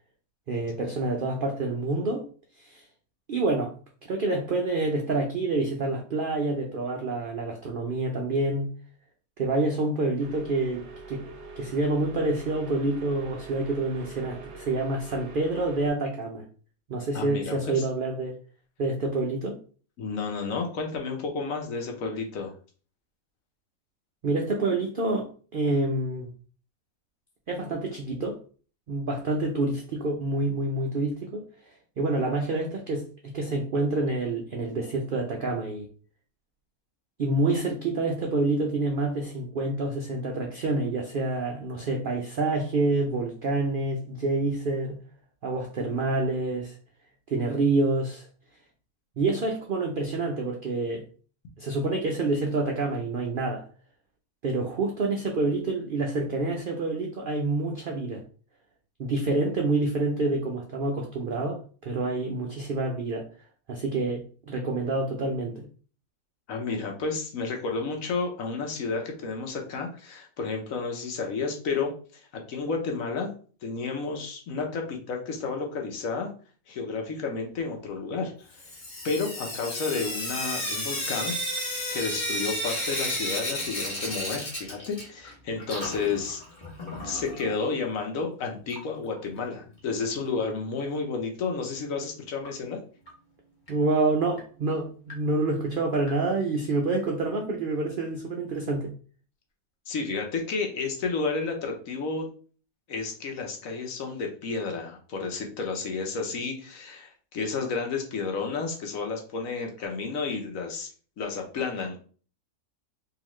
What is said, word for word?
eh, personas de todas partes del mundo. Y bueno, creo que después de, de estar aquí, de visitar las playas, de probar la, la gastronomía también, te vayas a un pueblito que, que, que se llama muy parecido a un pueblito o ciudad que tú mencionaste. Se llama San Pedro de Atacama. No sé Ah, si, si mira, has oído pues. hablar de, de este pueblito. No, no, no. Cuéntame un poco más de ese pueblito. Mira, este pueblito em, es bastante chiquito, bastante turístico, muy, muy, muy turístico. Y bueno, la magia de esto es que, es que se encuentra en el, en el desierto de Atacama y, y muy cerquita de este pueblito tiene más de cincuenta o sesenta atracciones, ya sea, no sé, paisajes, volcanes, geyser, aguas termales, tiene ríos. Y eso es como lo impresionante porque se supone que es el desierto de Atacama y no hay nada. Pero justo en ese pueblito y la cercanía de ese pueblito hay mucha vida. Diferente, muy diferente de como estamos acostumbrados, pero hay muchísima vida. Así que recomendado totalmente. Ah, mira, pues me recordó mucho a una ciudad que tenemos acá. Por ejemplo, no sé si sabías, pero aquí en Guatemala teníamos una capital que estaba localizada geográficamente en otro lugar, pero a causa de una, de un volcán que destruyó parte de la ciudad, la tuvieron que mover, fíjate. Entonces se quedó llamando Antigua Guatemala. Entonces es un lugar muy, muy bonito. No sé si lo has escuchado mencionar. Wow, no, no, no lo he escuchado para nada y si me puedes contar más porque me parece súper interesante. Sí, fíjate que este lugar, el atractivo es que las calles son de piedra, por decírtelo así. Es así que esas grandes piedronas que solo las ponen en el camino y las, las aplanan.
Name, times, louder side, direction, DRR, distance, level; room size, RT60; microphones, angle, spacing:
voice 1, 0.5-2.3 2.6-2.8 3.3-3.7 4.1-8.7 9.4-11.3 11.6-16.5 16.9-18.4 18.8-19.6 24.2-26.3 27.5-28.4 28.9-31.5 32.0-35.9 37.2-45.0 45.4-46.8 47.3-48.3 49.2-51.1 51.6-53.7 54.4-58.2 59.0-63.3 63.7-65.7 93.7-98.9, right 2 dB, 85° right, 1 dB, 0.4 m, -27 dB
sound 1, 10.2-15.9, right 3 dB, 55° right, 0.8 m, -44 dB
voice 2, 17.1-17.8 20.0-22.5 66.5-73.3 73.6-76.3 76.7-81.4 81.9-86.4 87.0-92.8 99.9-102.3 102.9-110.9 111.2-112.0, left 4 dB, 65° left, 2 dB, 1.2 m, -31 dB
Sink (filling or washing) / Drip, 78.6-85.3 85.6-87.5 88.7-88.8 89.1-89.2 89.4-89.5 92.4-92.5 93.1-93.2 93.7-93.8 94.4-94.5 95.1-95.2 96.1-96.2, left 1 dB, 35° left, 1.1 m, -33 dB
3.8 x 2.8 x 3.0 m, 0.41 s
omnidirectional pair, 1.6 m